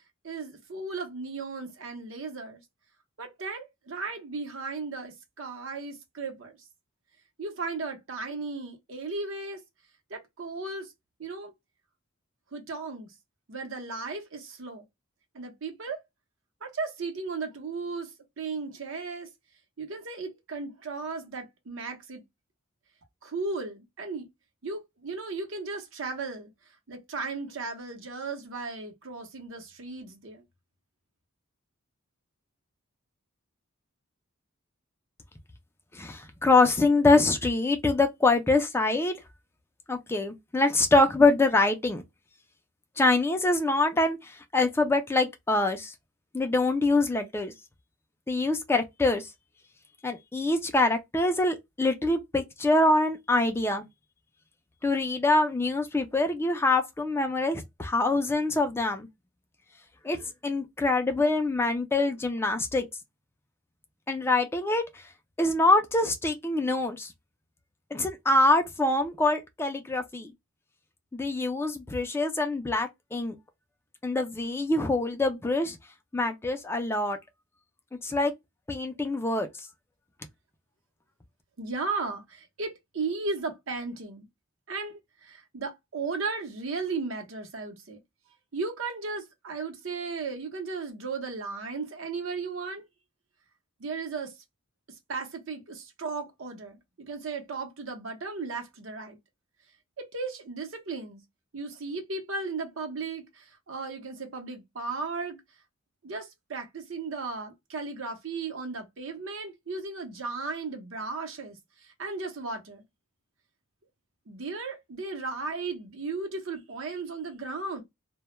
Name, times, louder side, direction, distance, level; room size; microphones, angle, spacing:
voice 1, 0.2-2.6 3.2-6.6 7.4-9.6 10.1-10.9 11.2-11.5 12.5-13.1 13.5-14.9 15.3-16.0 16.6-19.3 19.8-22.2 23.2-24.3 24.6-26.5 26.9-30.4 81.6-84.3 84.7-88.0 88.5-92.8 93.8-94.4 95.1-99.2 100.0-101.2 101.5-105.4 106.0-112.8 114.3-117.8, right 4 dB, 65° right, 0.7 m, -35 dB
voice 2, 35.9-39.1 39.9-42.0 43.0-45.9 46.3-47.5 48.3-49.3 50.0-53.9 54.8-59.1 60.0-60.2 60.4-62.9 64.1-64.8 65.4-67.1 67.9-70.3 71.1-73.3 74.0-75.8 76.1-77.2 78.0-78.3 78.7-79.7, left 2 dB, 10° left, 0.3 m, -25 dB
2.2 x 2.1 x 3.0 m
head